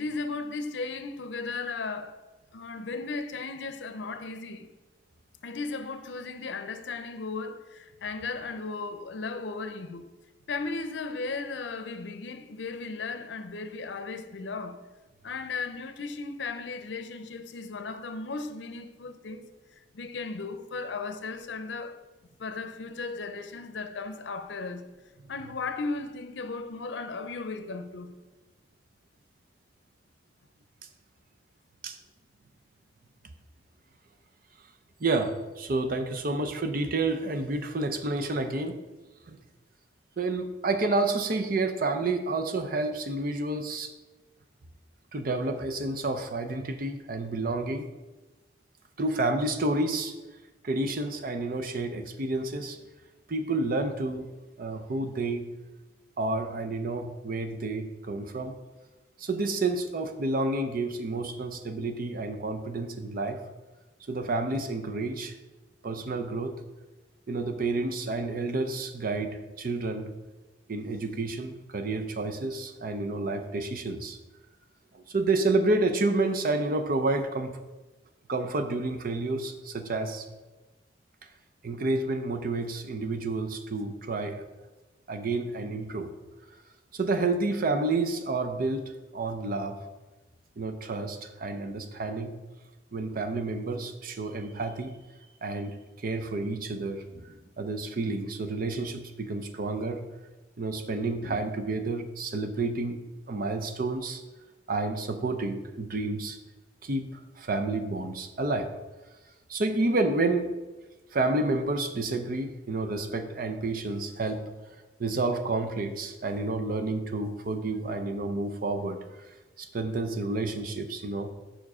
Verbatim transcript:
It is about the staying together uh, uh, when the changes are not easy. It is about choosing the understanding over anger and o- love over ego. Family is uh, where uh, we begin, where we learn, and where we always belong. And uh, nourishing family relationships is one of the most meaningful things we can do for ourselves and the for the future generations that comes after us. And what you will think about more, and how you will conclude. Yeah, so thank you so much for detailed and beautiful explanation again. Then I can also say here family also helps individuals to develop a sense of identity and belonging through family stories, traditions, and you know shared experiences. People learn to uh, who they are and you know where they come from. So this sense of belonging gives emotional stability and confidence in life. So the families encourage personal growth. You know the parents and elders guide children in education, career choices, and you know life decisions. So they celebrate achievements and you know provide comf- comfort during failures, such as encouragement motivates individuals to try again and improve. So the healthy families are built on love, you know, trust and understanding. When family members show empathy and care for each other, others' feelings, so relationships become stronger. You know, spending time together, celebrating milestones, and supporting dreams keep family bonds alive. So even when family members disagree, you know, respect and patience help resolve conflicts, and you know, learning to forgive and you know move forward strengthens the relationships. You know,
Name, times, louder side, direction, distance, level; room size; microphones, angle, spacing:
voice 1, 0.0-2.2 2.5-4.7 5.4-10.1 10.5-14.9 15.2-19.4 19.9-22.0 22.4-24.9 25.3-28.1, left 4 dB, 70° left, 0.6 m, -36 dB
voice 2, 35.0-38.7 39.3-39.4 40.2-43.9 45.1-47.9 49.0-50.1 50.6-52.8 53.3-54.3 54.6-55.4 56.2-58.5 59.2-63.4 64.1-65.4 65.8-66.5 67.3-70.1 70.7-74.2 74.9-77.6 78.3-80.2 81.6-84.4 85.1-86.1 86.9-88.8 89.1-89.8 90.6-92.3 92.9-94.9 95.4-95.7 96.0-100.0 100.6-103.0 103.3-104.2 104.7-106.4 106.8-107.1 107.4-108.7 109.5-110.5 111.1-114.4 115.0-119.0 119.6-121.3, right 2 dB, 50° right, 0.6 m, -29 dB
7.3 x 5.1 x 4.9 m
head